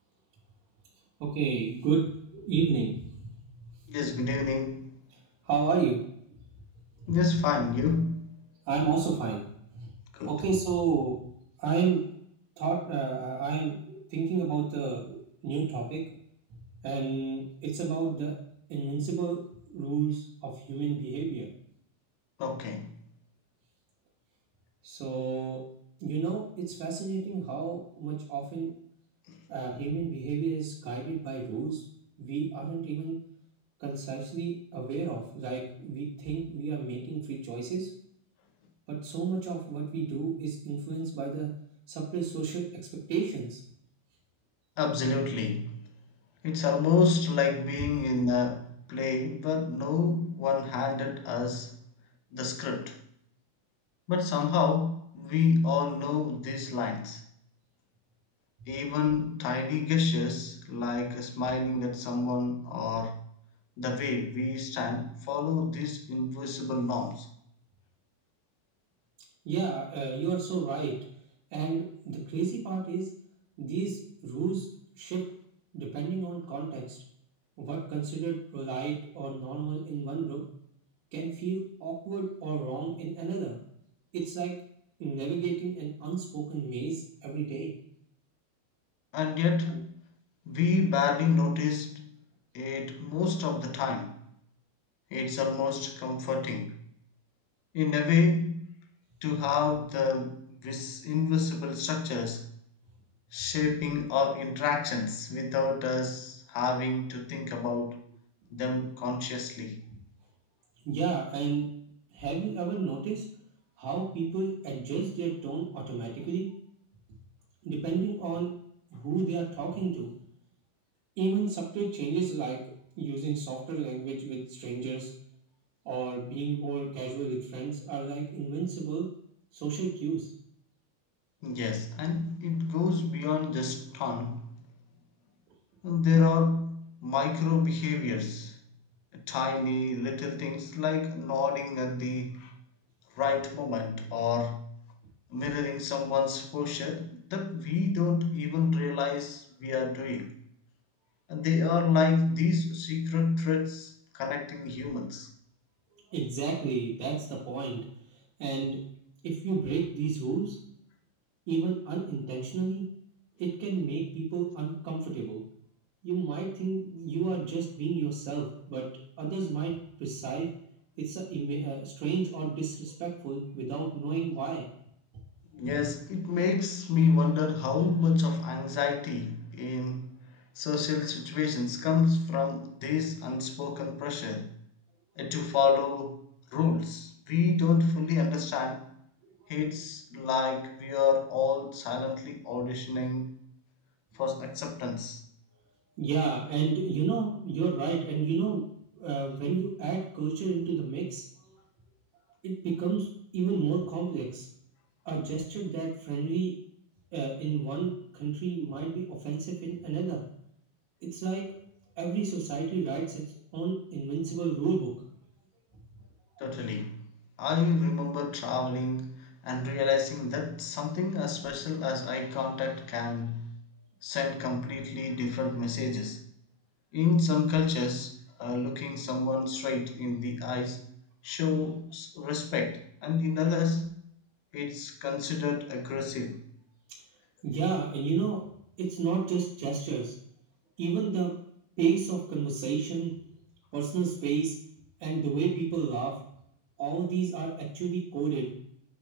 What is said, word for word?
Okay, good evening. Yes, good evening. How are you? Yes, fine. You? I'm also fine. Good. Okay, so I'm thought uh, I'm thinking about the new topic, and it's about the invincible rules of human behavior. Okay. So you know, it's fascinating how much often uh, human behavior is guided by rules we aren't even concisely aware of. Like we think we are making free choices, but so much of what we do is influenced by the subtle social expectations. Absolutely. It's almost like being in a play but no one handed us the script. But somehow we all know these lines. Even tiny gestures like smiling at someone or the way we stand follow these invisible norms. Yeah, uh, you are so right. And the crazy part is these rules shift depending on context. What considered polite or normal in one group can feel awkward or wrong in another. It's like navigating an unspoken maze every day. And yet we barely noticed it most of the time. It's almost comforting, in a way, to have the vis- invisible structures shaping our interactions without us having to think about them consciously. Yeah, and have you ever noticed how people adjust their tone automatically depending on who they are talking to? Even subtle changes like using softer language with strangers or being more casual with friends are like invincible social cues. Yes, and it goes beyond just tone. There are micro behaviors, tiny little things like nodding at the right moment or mirroring someone's posture that we don't even realize we are doing. And they are like these secret threads connecting humans. Exactly, that's the point. And if you break these rules, even unintentionally, it can make people uncomfortable. You might think you are just being yourself, but others might perceive it's a, ima- uh, strange or disrespectful without knowing why. Yes, it makes me wonder how much of anxiety in social situations comes from this unspoken pressure to follow rules we don't fully understand. It's like we are all silently auditioning for acceptance. Yeah, and you know, you're right. And you know, uh, when you add culture into the mix, it becomes even more complex. A gesture that friendly uh, in one country might be offensive in another. It's like every society writes its own invincible rule book. Totally. I remember traveling and realizing that something as special as eye contact can send completely different messages. In some cultures, uh, looking someone straight in the eyes shows respect, and in others, it's considered aggressive. Yeah, and you know, it's not just gestures. Even the pace of conversation, personal space, and the way people laugh, all these are actually coded.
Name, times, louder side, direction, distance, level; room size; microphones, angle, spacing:
voice 1, 1.2-3.0 3.3-3.4 5.4-6.0 6.3-6.4 7.1-7.2 8.7-9.4 9.7-9.9 10.2-11.2 11.6-12.1 12.6-16.0 16.8-18.4 18.7-19.4 19.7-21.5 24.8-25.6 26.0-28.7 29.5-31.8 32.2-33.2 33.8-37.9 38.9-41.5 41.9-42.7 43.1-43.6 69.5-71.0 71.5-73.1 73.6-74.7 75.0-75.2 75.7-77.0 77.6-80.4 81.1-83.6 84.1-84.5 85.0-87.7 108.5-108.7 110.8-111.7 112.1-113.3 113.8-116.5 117.6-118.5 118.9-120.1 121.2-122.6 123.0-125.1 125.9-129.1 129.5-130.3 155.9-157.8 158.4-158.8 159.2-160.6 161.5-162.8 163.4-165.4 166.0-169.7 170.0-170.5 171.0-174.7 175.8-175.9 189.4-189.5 196.0-198.6 199.0-201.2 202.4-203.1 203.3-204.5 205.1-206.5 207.1-210.2 211.0-211.4 212.0-213.2 213.5-214.9 237.4-238.4 238.8-240.2 240.8-241.3 241.8-243.1 243.7-244.6 245.0-246.2 246.8-248.5, right 6 dB, 85° right, 4.0 m, -31 dB
voice 2, 3.9-4.9 7.1-8.3 10.1-10.3 22.4-23.0 29.3-29.4 44.8-45.8 46.4-51.7 52.3-53.0 54.1-57.2 58.7-63.2 63.8-67.3 89.1-89.9 90.5-92.1 92.5-94.2 95.1-96.8 97.7-98.7 99.2-102.5 103.3-108.0 108.5-109.8 131.4-134.6 135.8-138.6 139.1-142.6 143.2-144.6 145.3-150.3 151.3-155.3 175.5-180.2 180.6-184.6 185.2-186.2 186.5-188.9 189.5-193.3 194.1-195.2 216.4-217.0 217.4-223.5 224.0-226.3 226.9-230.9 231.2-233.9 234.5-236.4, left 5 dB, 80° left, 3.3 m, -29 dB
10.0 x 5.2 x 2.3 m
omnidirectional pair, 5.7 m